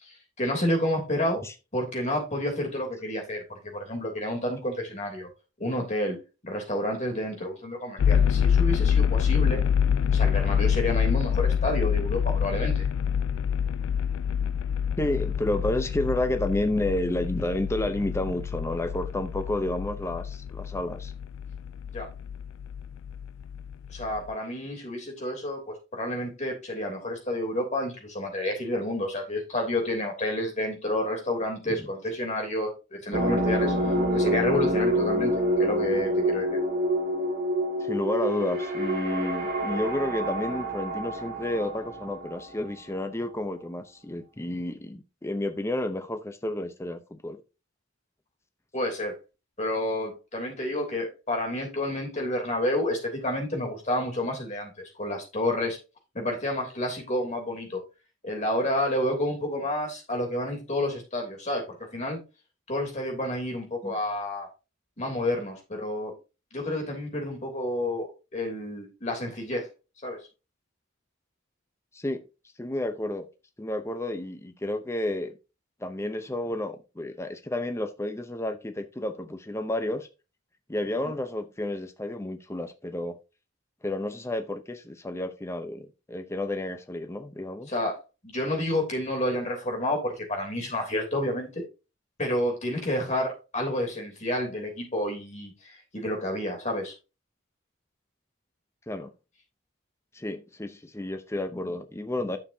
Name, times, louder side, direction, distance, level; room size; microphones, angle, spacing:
voice 1, 0.0-1.4 1.7-5.3 5.6-6.2 6.4-9.6 10.1-12.9 21.9-22.1 23.9-33.7 34.1-35.3 35.6-36.6 48.7-49.1 49.6-55.8 56.1-57.8 58.2-61.6 61.9-62.2 62.7-64.5 65.0-66.1 66.5-68.1 68.3-69.7 70.0-70.2 81.0-81.1 87.7-87.9 88.2-91.6 92.2-96.9, left 1 dB, 35° left, 3.2 m, -30 dB
sound 1, 8.0-24.3, left 8 dB, 75° left, 0.3 m, -26 dB
voice 2, 15.0-21.1 31.7-31.9 37.8-47.4 63.8-63.9 71.9-72.2 72.6-73.3 73.6-75.3 75.8-80.1 80.7-83.2 83.8-87.7 98.9-99.1 100.1-102.4, left 1 dB, 15° left, 0.6 m, -31 dB
sound 2, 33.1-43.0, equal, 45° right, 2.2 m, -27 dB
10.0 x 6.8 x 2.7 m
head